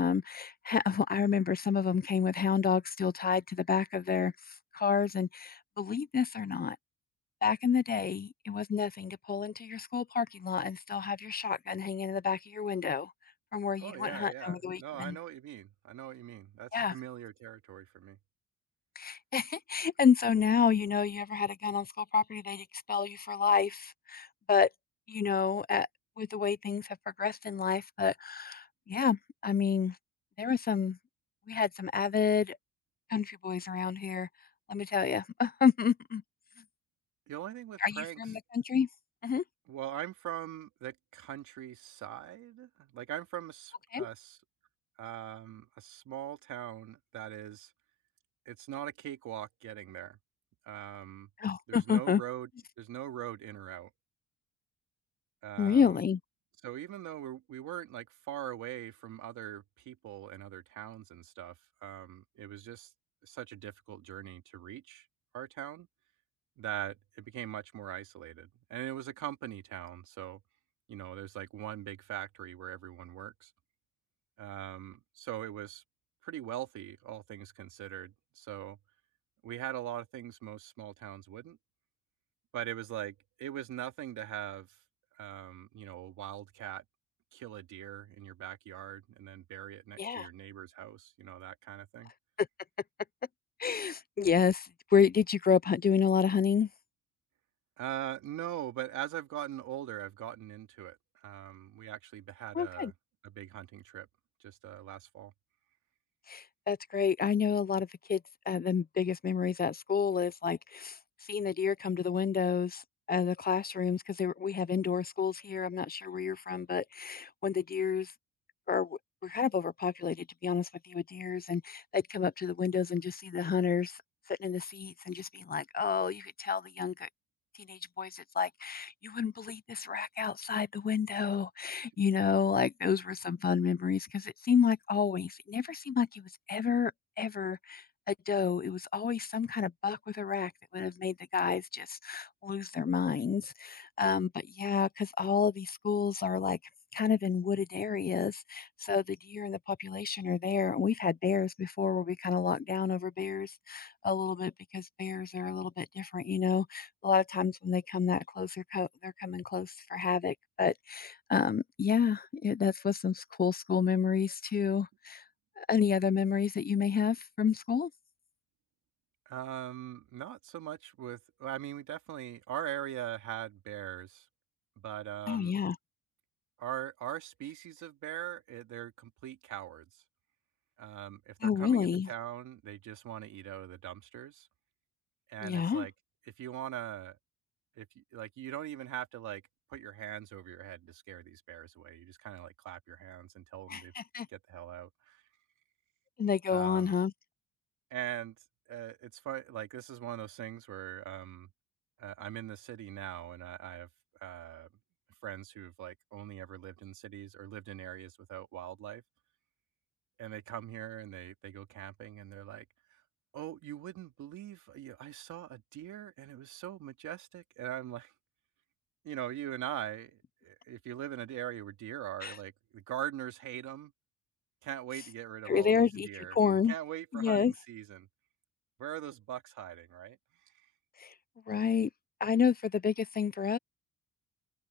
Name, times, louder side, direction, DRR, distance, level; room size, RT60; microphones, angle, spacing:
voice 1, 0.0-6.8 7.4-13.1 13.5-15.2 16.7-17.0 19.0-24.7 25.1-25.9 26.2-30.0 30.4-31.0 31.5-32.6 33.1-34.3 34.7-36.2 37.8-38.9 39.2-39.4 43.9-44.1 51.4-52.2 55.6-56.2 90.0-90.3 92.4-92.5 93.6-96.7 102.5-102.9 106.3-108.2 108.5-112.8 113.1-118.1 118.7-124.0 124.3-127.1 127.6-136.9 137.2-146.6 146.9-165.2 165.6-167.9 175.3-175.8 181.4-182.1 185.4-185.9 193.7-194.3 196.2-197.1 222.2-222.4 225.5-226.7 227.1-227.5 231.0-231.1 231.5-231.9 232.2-233.6, left 7 dB, 30° left, 0.6 m, -30 dB
voice 2, 13.8-18.2 37.3-38.2 39.7-44.4 45.0-47.7 48.5-50.2 50.7-51.3 51.7-52.5 52.8-53.9 55.4-56.0 56.6-61.5 61.8-62.9 63.2-65.1 65.3-65.9 66.6-70.4 70.9-73.5 74.4-75.8 76.2-78.8 79.4-81.6 82.5-84.8 85.1-86.8 87.3-92.1 97.8-102.9 103.2-104.1 104.4-105.3 169.3-174.3 174.8-175.5 176.6-180.0 180.8-184.5 185.3-185.9 186.4-187.2 187.8-189.4 189.7-193.9 194.3-195.2 196.5-197.0 197.9-198.3 198.7-201.5 202.0-203.9 204.2-204.7 205.2-209.0 210.2-212.6 213.3-218.1 219.0-223.9 224.6-226.4 226.7-228.1 228.8-230.2, right 12 dB, 80° right, 2.7 m, -42 dB
open air
cardioid pair, 90°, 30 cm